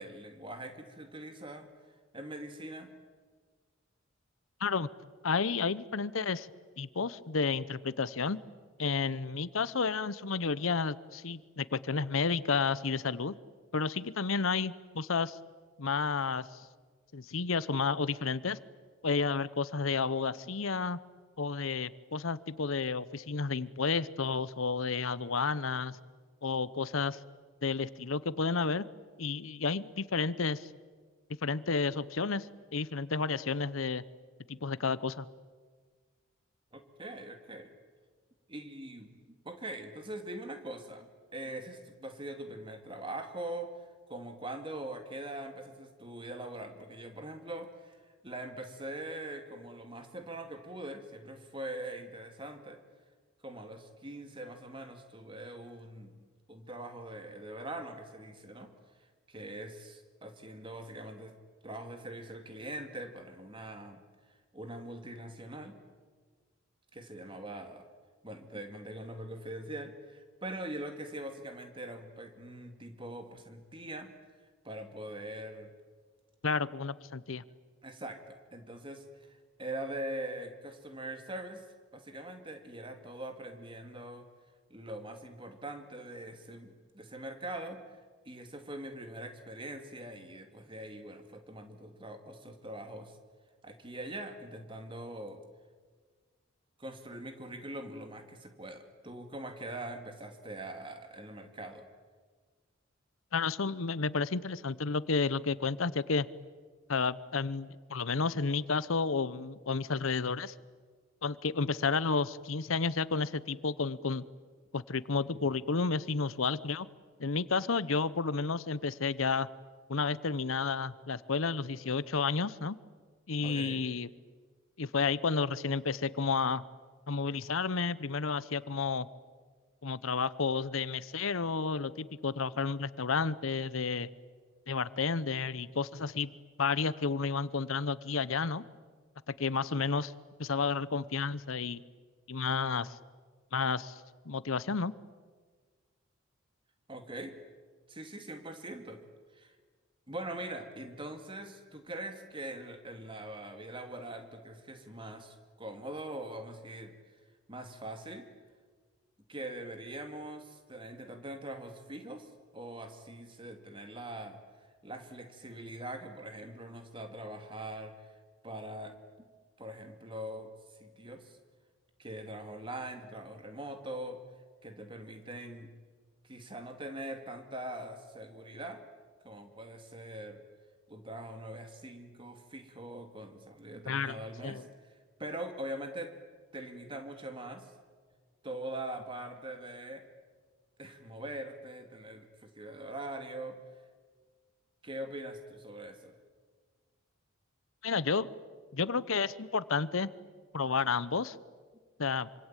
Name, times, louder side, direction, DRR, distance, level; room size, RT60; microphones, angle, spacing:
voice 1, 0.0-1.7 2.1-2.9 36.7-37.7 38.5-39.2 39.4-43.7 44.1-52.8 53.4-56.2 56.5-58.7 59.3-61.3 61.6-64.0 64.5-65.8 66.9-67.9 68.2-74.1 74.6-75.7 77.8-81.7 81.9-84.2 84.7-88.0 88.3-93.2 93.6-95.4 96.8-101.8 123.4-123.8 146.9-147.4 147.9-149.0 149.3-149.6 150.1-156.9 157.5-158.3 159.3-162.3 162.5-168.2 168.4-169.0 169.6-171.4 172.0-174.2 174.6-175.7 176.2-178.8 179.2-180.4 180.9-184.7 185.2-186.1 186.5-187.7 188.4-190.0 190.8-193.6 194.8-196.2, right 1 dB, 25° right, 6 dB, 2.5 m, -42 dB
voice 2, 5.2-6.5 6.8-8.4 8.8-13.4 13.7-15.4 15.8-16.6 17.1-18.6 19.0-21.0 21.4-26.0 26.4-27.2 27.6-28.9 29.2-30.7 31.4-32.5 32.7-34.0 34.5-35.3 76.4-77.4 103.3-106.3 106.9-110.5 111.2-114.2 114.7-116.9 117.2-119.5 119.9-122.8 123.3-124.1 124.8-126.6 127.1-129.1 129.8-134.1 134.7-136.3 136.6-138.6 139.3-140.1 140.4-141.8 142.3-143.0 143.5-144.0 144.3-144.9 183.9-184.2 184.4-184.7 197.8-198.3 198.7-200.1 200.5-201.4 202.0-202.3, left 4 dB, 85° left, 18 dB, 0.8 m, -31 dB
26.0 x 25.5 x 9.0 m, 1.5 s
head